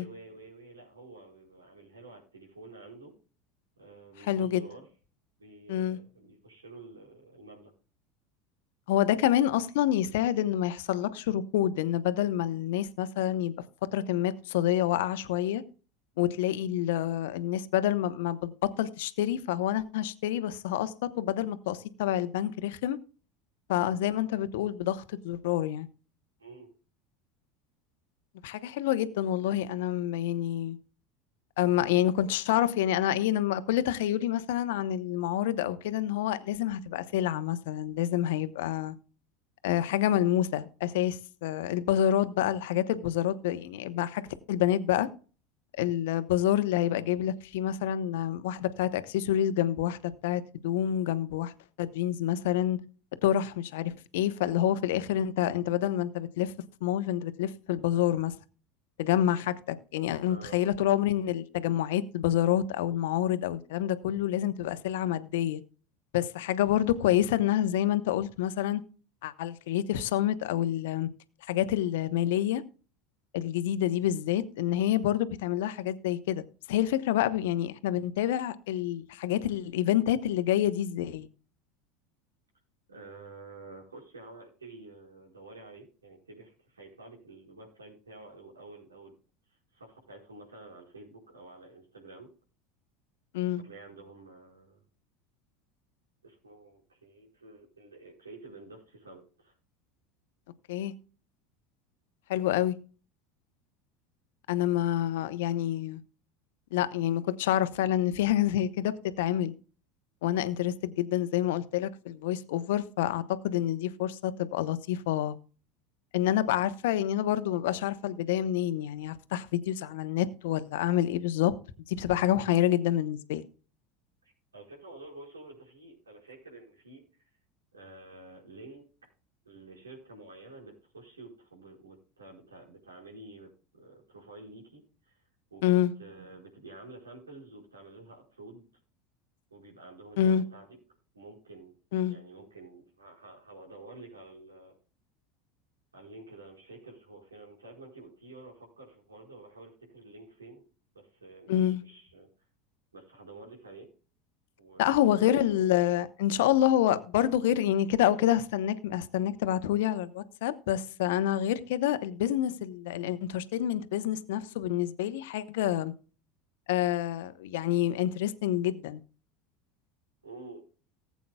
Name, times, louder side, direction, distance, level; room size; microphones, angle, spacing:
voice 1, 0.0-3.2 3.8-4.9 5.4-7.7 26.4-26.7 60.3-60.6 82.9-89.1 89.5-92.3 93.6-94.8 96.2-99.5 124.2-127.3 127.7-128.9 129.4-135.2 135.5-135.7 136.0-138.7 139.5-140.8 141.1-141.7 142.0-144.7 145.9-150.6 150.9-152.3 152.9-153.9 154.6-155.5 170.2-170.6, right 2 dB, 90° right, 5.0 m, -49 dB
voice 2, 4.3-4.6 5.7-6.0 8.9-13.5 13.9-15.6 16.2-23.0 23.7-25.9 28.4-30.8 31.6-38.9 39.6-44.2 44.5-45.1 45.8-51.5 51.8-52.8 53.2-56.5 56.8-58.3 59.0-65.6 66.1-68.8 69.2-71.1 71.5-72.6 73.3-81.3 93.3-93.6 100.7-100.9 102.3-102.7 104.5-106.0 106.7-109.5 110.2-115.3 116.1-121.5 121.9-123.4 135.6-135.9 140.2-140.4 141.9-142.2 151.5-151.8 154.8-165.9 166.7-169.0, left 12 dB, 70° left, 0.9 m, -28 dB
19.0 x 8.3 x 2.3 m
hypercardioid pair, 80°, 0 cm